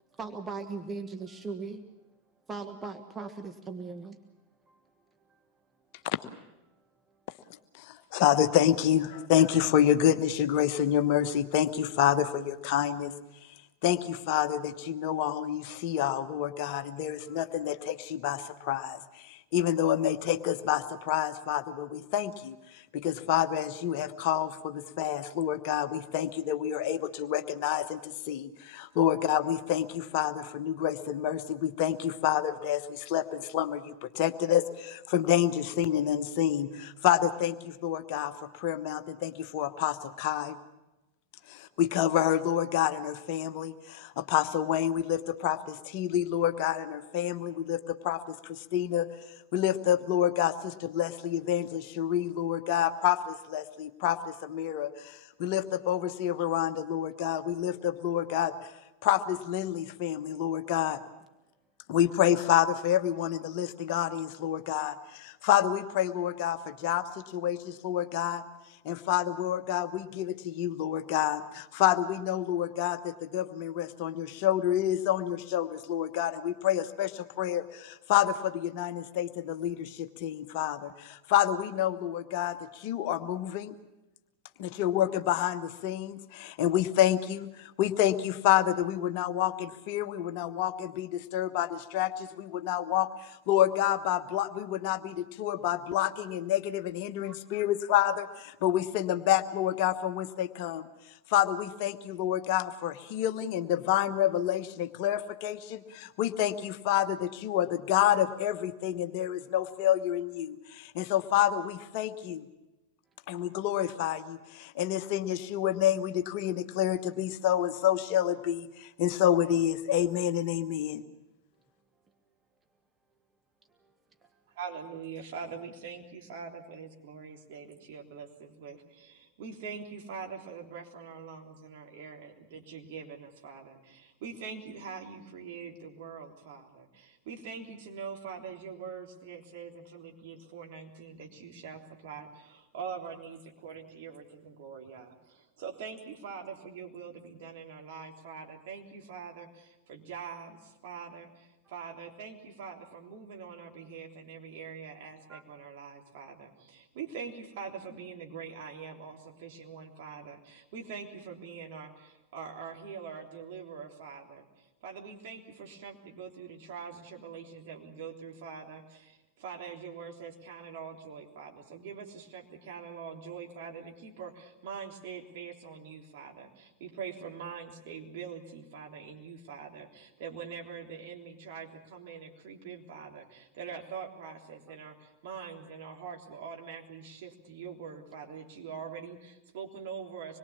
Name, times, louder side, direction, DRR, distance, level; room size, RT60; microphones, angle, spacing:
voice 1, 0.1-1.8 2.5-4.2 4.7-4.8 28.9-29.1 97.2-97.4 155.3-155.4, right 4 dB, 15° right, 6 dB, 1.5 m, -39 dB
voice 2, 7.8-13.1 13.4-13.5 13.8-40.6 41.5-49.1 49.5-58.7 59.0-61.0 61.9-68.5 68.8-83.7 84.6-100.9 101.3-112.4 113.3-121.0, left 11 dB, 45° left, 9 dB, 1.2 m, -28 dB
voice 3, 124.5-190.4, right 6 dB, 50° right, 0 dB, 3.4 m, -43 dB
26.0 x 22.0 x 7.2 m, 1.0 s
figure-of-eight pair, 90°, 0 cm